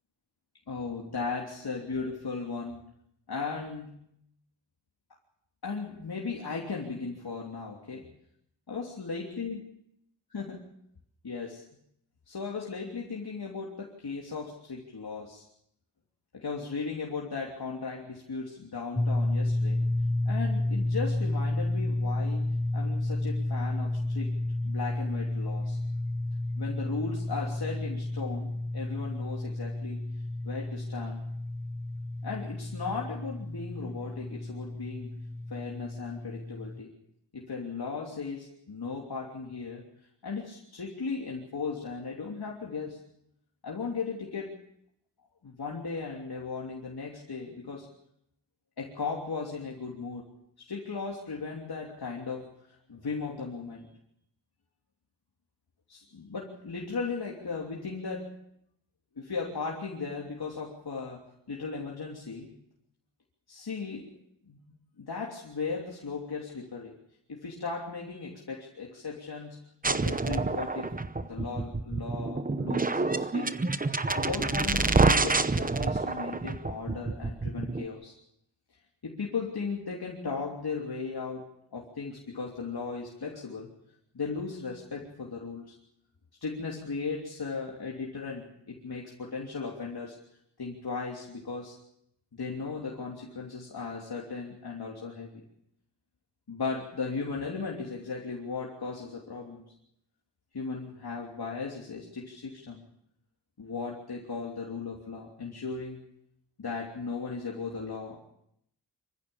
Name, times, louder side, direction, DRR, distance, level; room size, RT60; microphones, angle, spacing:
voice 1, 0.7-2.8 3.3-4.1 5.6-8.1 8.7-9.6 10.3-10.7 11.2-11.6 12.3-15.4 16.3-19.8 20.2-24.3 24.6-25.8 26.6-30.1 30.4-31.2 32.2-35.1 35.5-36.9 37.3-39.8 40.2-43.0 43.6-44.5 45.4-47.9 48.8-50.3 50.6-53.9 55.9-58.3 59.2-62.5 63.5-64.1 64.5-67.0 67.3-71.0 71.3-73.6 74.1-78.1 79.0-83.7 84.1-85.7 86.4-90.1 90.6-91.8 92.3-95.5 96.5-99.7 100.5-102.8 103.6-106.0 106.6-108.2, left 4 dB, 60° left, -2 dB, 3.1 m, -37 dB
sound 1, 19.0-36.8, left 1 dB, 5° left, 1.0 m, -31 dB
sound 2, 69.8-77.8, right 3 dB, 20° right, 0.8 m, -28 dB
25.0 x 15.5 x 7.1 m, 0.74 s
wide cardioid pair, 100°, 42 cm